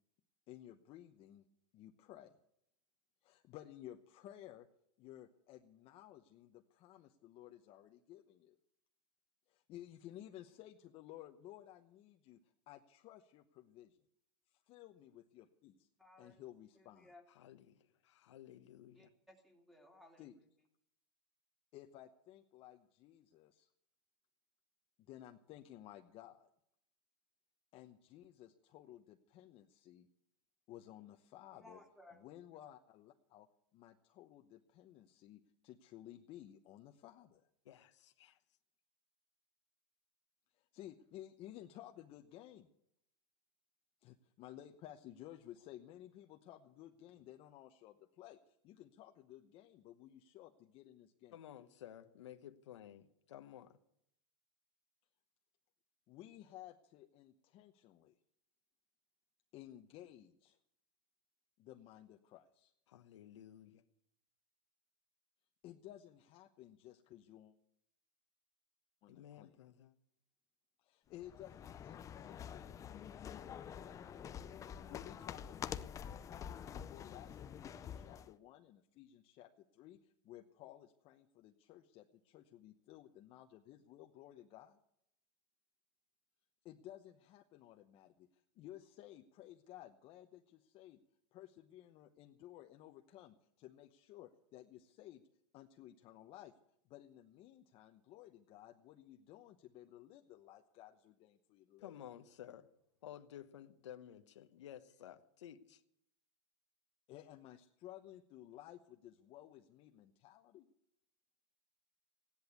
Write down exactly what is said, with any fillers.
In your breathing, you pray. But in your prayer, you're acknowledging the promise the Lord has already given you. You, you can even say to the Lord, Lord, I need you. I trust your provision. Fill me with your peace. Hallelujah. And he'll respond. Hallelujah. Hallelujah. Yes, he will. Hallelujah. See, if I think like Jesus, then I'm thinking like God. And Jesus' total dependency was on the Father. On, when will I allow my total dependency to truly be on the Father? Yes, yes. See, you, you can talk a good game. My late Pastor George would say, many people talk a good game. They don't all show up to play. You can talk a good game, but will you show up to get in this game? Come on, sir. Make it plain. Come on. We have to intentionally engage the mind of Christ. Hallelujah. It doesn't happen just because you're on the plane. Amen, brother. It doesn't. Chapter one and Ephesians chapter three, where Paul is praying for the church that the church will be filled with the knowledge of his will. Glory to God. It doesn't happen automatically. You're saved. Praise God. Glad that you're saved. Persevere and endure and overcome to make sure that you're saved unto eternal life. But in the meantime, glory to God, what are you doing to be able to live the life God has ordained for you to live? Come on, sir. All different dimension. Yes, sir. Teach. Am I struggling through life with this woe is me mentality?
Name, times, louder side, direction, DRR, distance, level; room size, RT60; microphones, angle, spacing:
voice 1, 0.5-1.5 1.7-2.4 3.2-4.7 5.0-8.5 9.5-12.4 12.7-14.0 14.7-15.9 16.2-17.1 20.2-20.3 21.7-23.7 25.1-26.5 27.7-30.1 30.7-31.8 32.1-33.5 33.7-37.5 40.5-42.7 44.0-51.4 56.1-58.1 59.5-60.6 61.6-62.7 65.6-67.5 69.0-69.7 70.8-72.0 72.3-73.5 74.7-84.8 86.6-88.3 88.5-91.0 91.3-95.2 95.5-96.5 96.8-102.0 107.1-110.7, left 13 dB, 40° left, 4 dB, 0.9 m, -56 dB
voice 2, 16.0-16.3 16.8-17.2 18.9-20.4 31.5-32.2, left 1 dB, ahead, 2 dB, 2.6 m, -61 dB
voice 3, 17.3-19.1 37.6-38.4 51.3-53.0 53.3-53.7 62.9-63.8 69.1-69.9 101.8-102.7 103.0-105.8, left 11 dB, 85° left, 8 dB, 1.1 m, -54 dB
sound 1, 71.1-78.3, left 8 dB, 20° left, 0.6 m, -47 dB
16.0 x 10.5 x 8.4 m, 0.76 s
supercardioid pair, 135°, 15 cm